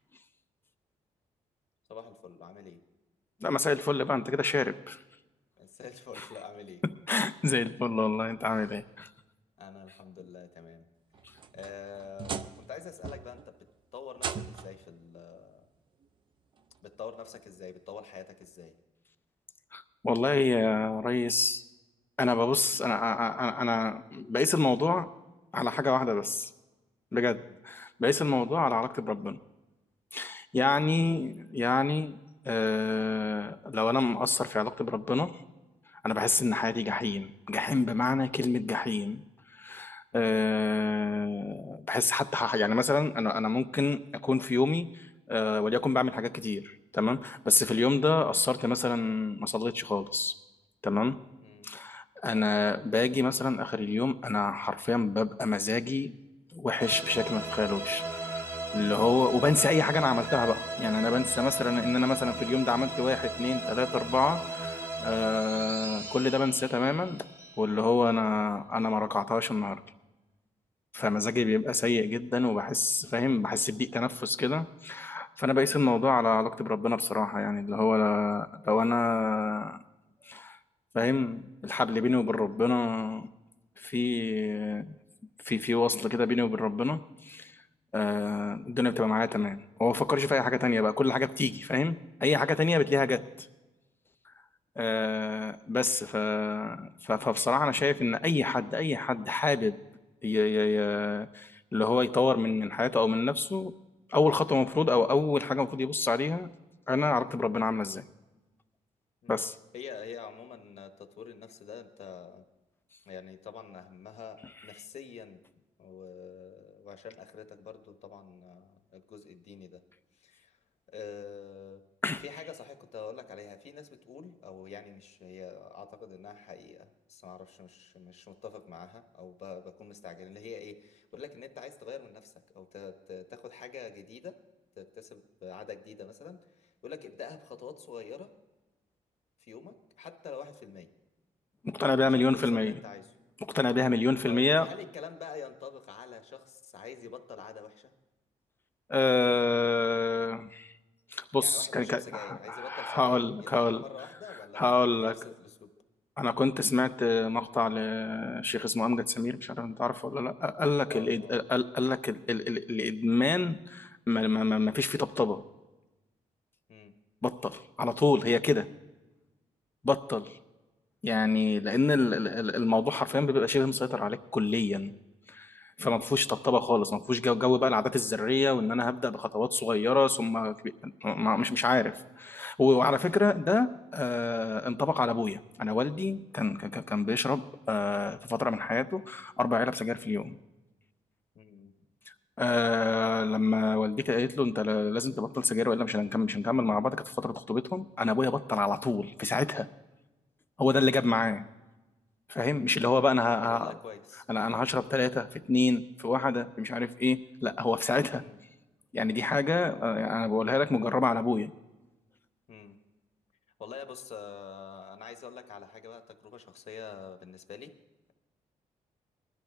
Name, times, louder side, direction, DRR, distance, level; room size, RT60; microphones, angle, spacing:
voice 1, 1.9-2.8 5.6-6.8 8.4-8.8 9.6-10.9 11.5-15.7 16.8-18.7 27.4-27.6 30.7-31.2 40.1-40.4 51.4-51.7 52.3-52.5 71.0-71.4 93.0-93.2 109.2-109.4 109.7-112.4 113.0-115.4 115.8-119.8 120.1-120.6 120.9-121.8 122.2-134.4 134.8-138.3 139.4-140.9 142.0-143.1 144.3-147.9 151.4-155.7 160.9-161.4 166.7-167.0 176.2-176.4 191.3-191.7 203.4-204.3 208.1-208.4 212.5-212.8 213.6-217.7, left 7 dB, 55° left, 8 dB, 1.0 m, -46 dB
voice 2, 3.4-5.0 6.2-6.3 7.1-9.1 19.7-21.6 22.2-25.1 25.5-26.5 27.1-29.4 30.1-32.2 32.5-35.3 36.0-39.2 39.5-50.3 50.8-51.2 51.6-56.1 56.5-58.5 58.7-67.3 67.6-69.8 70.9-79.8 80.3-80.6 80.9-83.3 83.8-84.9 85.4-87.5 87.9-93.5 94.8-99.8 100.2-103.7 104.1-106.5 106.9-108.0 109.3-109.5 122.0-122.2 141.6-142.7 143.5-144.7 148.9-150.7 151.1-153.8 154.6-155.1 156.2-165.4 167.2-168.7 169.8-170.4 171.0-174.9 175.3-180.5 180.8-190.4 192.4-199.7 200.6-201.4 202.3-203.7 204.3-208.2 208.9-211.5, left 3 dB, 15° left, 11 dB, 0.5 m, -28 dB
sound 1, 11.1-12.7 13.0-13.5 14.1-14.8 16.0-16.1 16.7-16.8 18.4-18.5, right 6 dB, 40° right, 0.5 m, -39 dB
sound 2, 56.8-68.2, right 2 dB, 20° right, 1.1 m, -36 dB
20.5 x 13.0 x 3.4 m, 1.1 s
wide cardioid pair, 165°, 13 cm